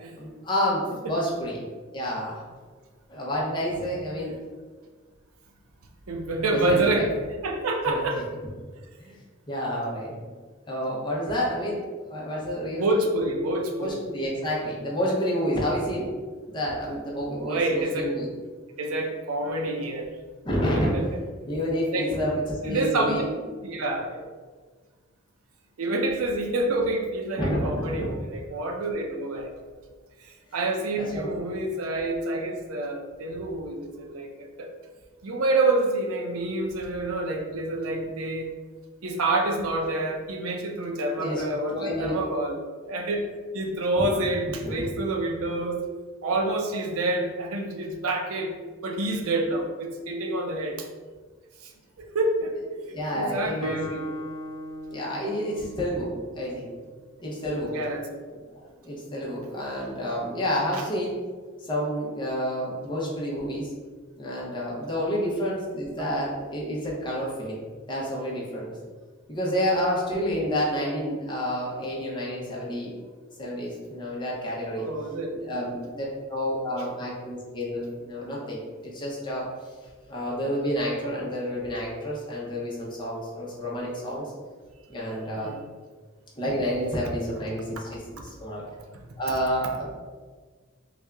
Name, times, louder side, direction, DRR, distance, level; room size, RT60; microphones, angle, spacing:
voice 1, 0.2-1.6 1.9-2.4 3.1-4.4 6.5-7.1 7.9-8.0 9.0-9.2 9.5-10.2 10.7-13.0 13.8-16.1 16.5-17.6 17.9-18.3 20.4-20.9 21.5-23.2 27.4-28.1 31.0-31.3 41.2-41.4 41.7-42.2 44.0-44.2 44.6-44.7 52.8-53.7 54.9-56.7 57.2-57.8 58.3-61.1 61.6-63.7 64.2-67.6 67.9-68.7 69.3-72.9 73.4-74.8 75.3-79.5 80.1-84.3 84.9-85.5 86.4-88.6 89.2-89.8, equal, 20° left, -5 dB, 0.8 m, -29 dB
voice 2, 6.1-7.1 7.4-8.2 12.8-13.9 17.3-18.1 18.8-20.1 20.7-21.2 21.9-22.1 22.6-23.2 23.6-24.3 25.8-29.6 30.2-34.7 35.2-38.5 39.0-42.6 42.9-45.9 46.2-48.5 48.8-50.9 51.6-51.7 52.0-52.5 53.1-54.2 57.4-58.2 60.7-60.9 65.1-65.4 74.8-75.3 85.4-85.6 88.9-89.0, right 2 dB, 85° right, 3 dB, 0.5 m, -28 dB
Guitar, 53.6-57.3, left 1 dB, 70° left, 0.5 m, -39 dB
3.3 x 2.6 x 3.5 m, 1.5 s
head